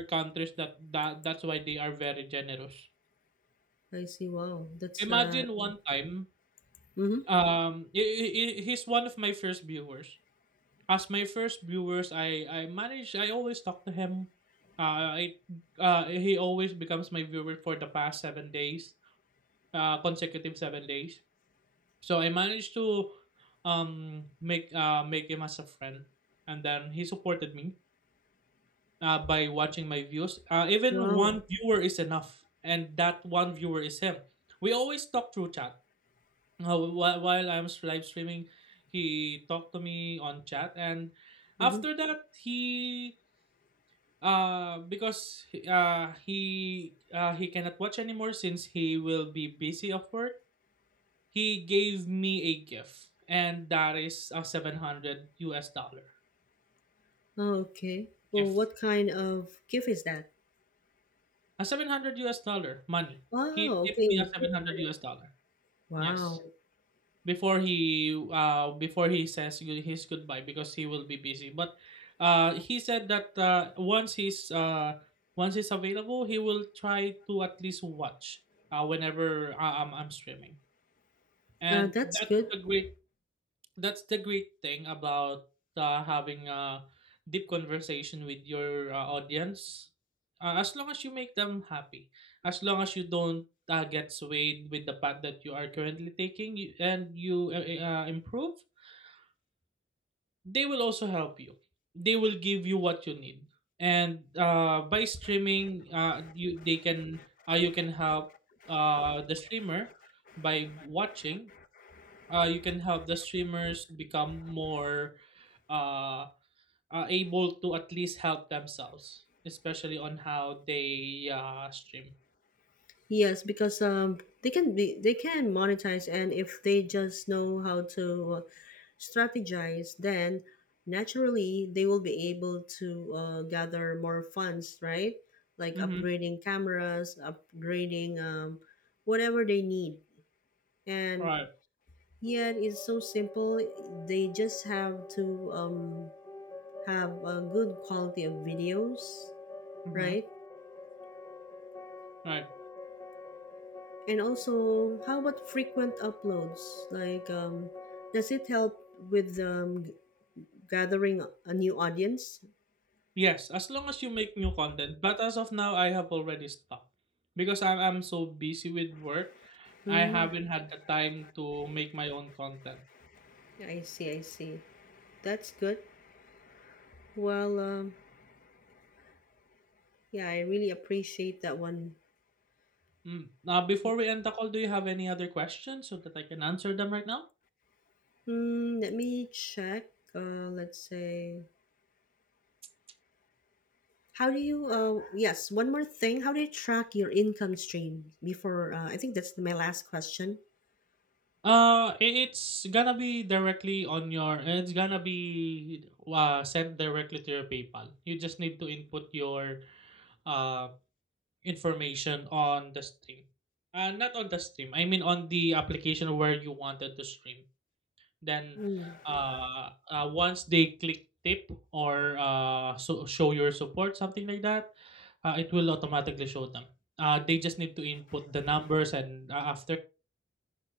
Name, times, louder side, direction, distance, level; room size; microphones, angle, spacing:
voice 1, 0.0-2.9 5.0-6.3 7.3-10.1 10.9-14.3 14.8-18.9 19.7-21.2 22.0-23.1 23.6-26.0 26.5-27.7 29.0-32.4 32.6-34.2 34.6-35.7 36.6-38.4 38.9-43.1 44.2-50.3 51.3-56.0 58.4-58.5 61.6-63.2 63.6-65.2 66.0-66.4 67.2-75.0 75.4-78.4 78.7-80.5 81.6-82.3 82.5-82.8 83.8-85.4 85.8-86.8 87.3-89.9 90.4-91.8 92.1-98.5 98.8-99.2 100.4-101.5 101.9-103.5 103.8-107.2 107.5-108.3 108.7-109.9 110.4-111.5 112.3-116.3 116.9-122.1 135.7-136.0 141.2-141.5 149.8-150.2 152.2-152.5 163.2-166.8 167.4-172.8 183.0-187.2 201.4-210.7 211.4-213.2 213.7-217.4 218.2-218.6 219.0-221.0 221.2-221.4 221.7-226.7 227.0-229.8, right 3 dB, 35° right, 0.9 m, -31 dB
voice 2, 3.9-5.7 7.0-7.2 30.9-31.3 41.6-41.8 57.4-58.1 58.3-60.2 63.3-64.9 65.9-66.5 81.7-82.5 110.3-110.4 111.8-112.3 123.1-130.4 130.9-135.1 135.6-138.6 139.1-140.0 140.9-141.3 142.2-146.1 146.8-149.3 149.9-150.2 154.1-157.7 158.1-158.7 159.0-159.9 160.4-160.5 160.7-162.4 169.7-170.3 171.7-171.8 172.9-178.3 180.1-181.9 188.3-189.8 190.1-191.4 194.1-200.4 218.6-219.4, left 2 dB, 50° left, 0.7 m, -32 dB
sound 1, 142.2-160.0, left 3 dB, 15° left, 0.4 m, -46 dB
14.0 x 5.7 x 3.1 m
head